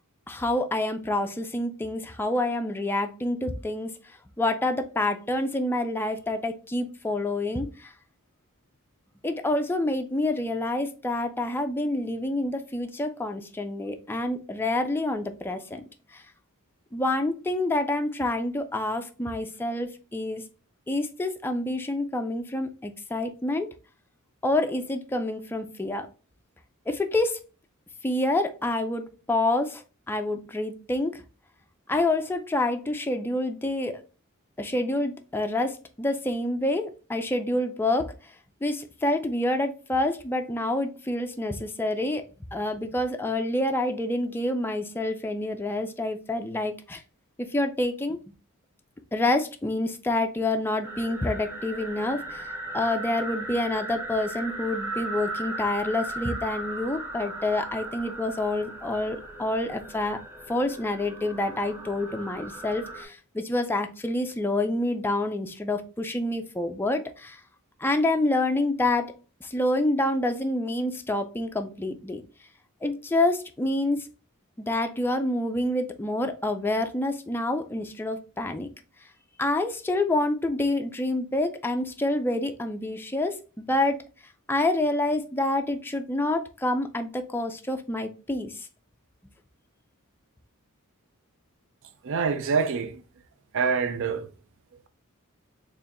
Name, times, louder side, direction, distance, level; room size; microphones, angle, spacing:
voice 1, 0.3-3.9 4.4-7.9 9.2-15.8 16.1-16.2 16.9-20.4 20.9-23.7 24.4-26.1 26.9-27.4 28.0-31.2 31.9-34.0 34.6-38.3 38.6-47.0 47.4-48.2 49.1-60.2 60.5-67.4 67.8-69.1 69.4-72.2 72.8-74.1 74.6-78.7 79.4-84.0 84.5-88.7, left 2 dB, 10° left, 0.3 m, -27 dB
sound 1, 50.8-63.0, right 2 dB, 10° right, 1.2 m, -37 dB
voice 2, 92.0-93.0 93.5-94.3, right 5 dB, 60° right, 0.5 m, -26 dB
4.3 x 3.0 x 2.5 m
head